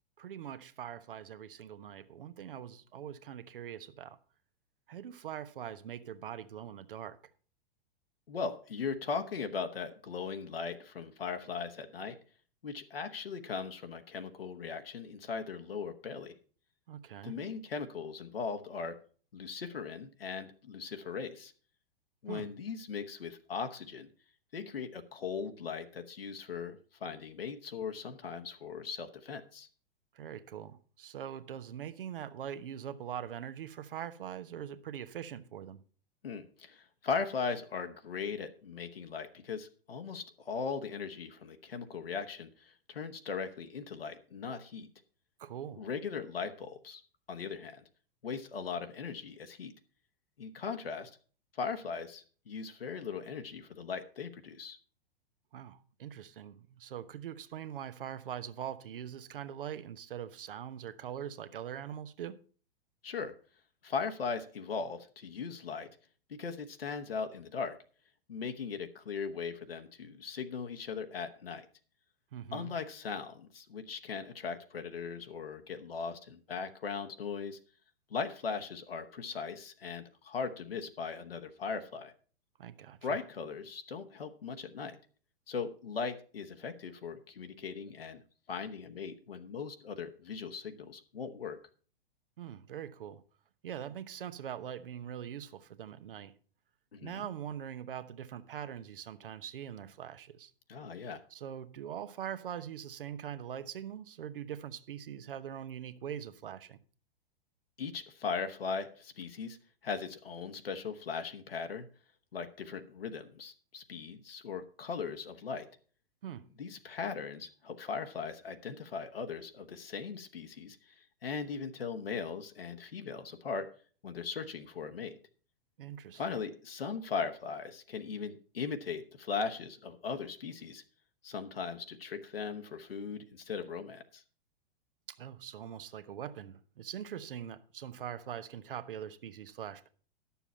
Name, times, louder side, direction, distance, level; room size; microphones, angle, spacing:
voice 1, 0.2-4.2 4.9-7.2 16.9-17.4 22.3-22.5 30.1-35.8 45.4-45.8 55.5-62.4 72.3-72.7 82.6-83.0 92.4-93.2 93.6-96.3 97.0-100.5 101.3-106.8 116.2-116.5 125.8-126.2 135.1-139.9, right 9 dB, 65° right, 1.0 m, -42 dB
voice 2, 8.3-12.2 12.6-16.3 17.2-18.9 19.3-21.5 22.2-24.1 24.5-29.7 36.2-44.9 45.8-47.0 47.3-47.8 48.2-49.7 50.4-51.1 51.6-54.8 63.0-63.3 63.8-65.9 66.4-67.8 68.3-71.7 72.5-77.6 78.1-82.1 83.0-85.0 85.5-88.2 88.5-91.6 96.9-97.3 100.7-101.2 107.8-109.6 109.8-111.9 112.3-115.7 116.6-123.7 124.0-125.2 126.1-130.8 131.2-134.2, left 5 dB, 75° left, 1.2 m, -39 dB
11.0 x 7.0 x 5.5 m
figure-of-eight pair, 105°, 29 cm